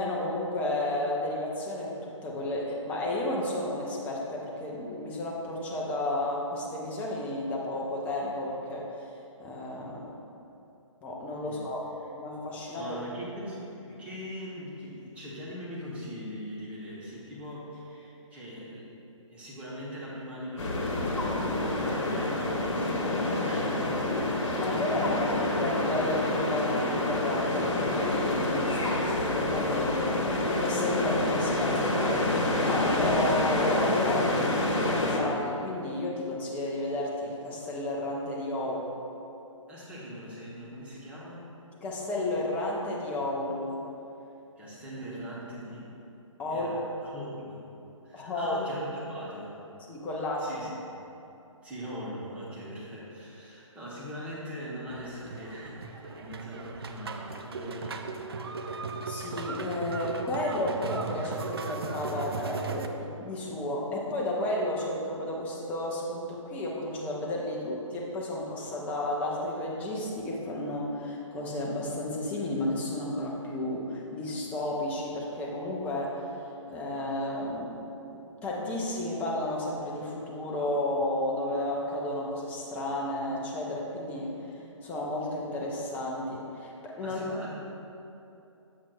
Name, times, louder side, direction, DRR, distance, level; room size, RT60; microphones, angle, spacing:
voice 1, 0.0-8.9 9.4-10.1 11.0-13.0 21.8-22.0 24.6-38.9 41.8-43.8 46.4-46.9 48.1-48.6 49.9-50.7 58.8-76.3 76.7-77.7 78.1-84.3 84.8-87.4, left 1 dB, 10° left, -3 dB, 0.5 m, -32 dB
voice 2, 12.8-18.9 19.3-21.4 21.7-25.5 39.7-41.5 44.6-45.9 46.5-46.7 47.0-47.6 48.0-49.6 50.4-51.0 51.6-58.4 87.0-87.5, equal, 5° right, -8 dB, 1.0 m, -41 dB
sound 1, 20.6-35.2, left 2 dB, 65° left, 1.3 m, -28 dB
sound 2, 54.9-62.9, right 4 dB, 50° right, 0.4 m, -37 dB
7.3 x 7.3 x 2.4 m, 2.8 s
figure-of-eight pair, 140°, 17 cm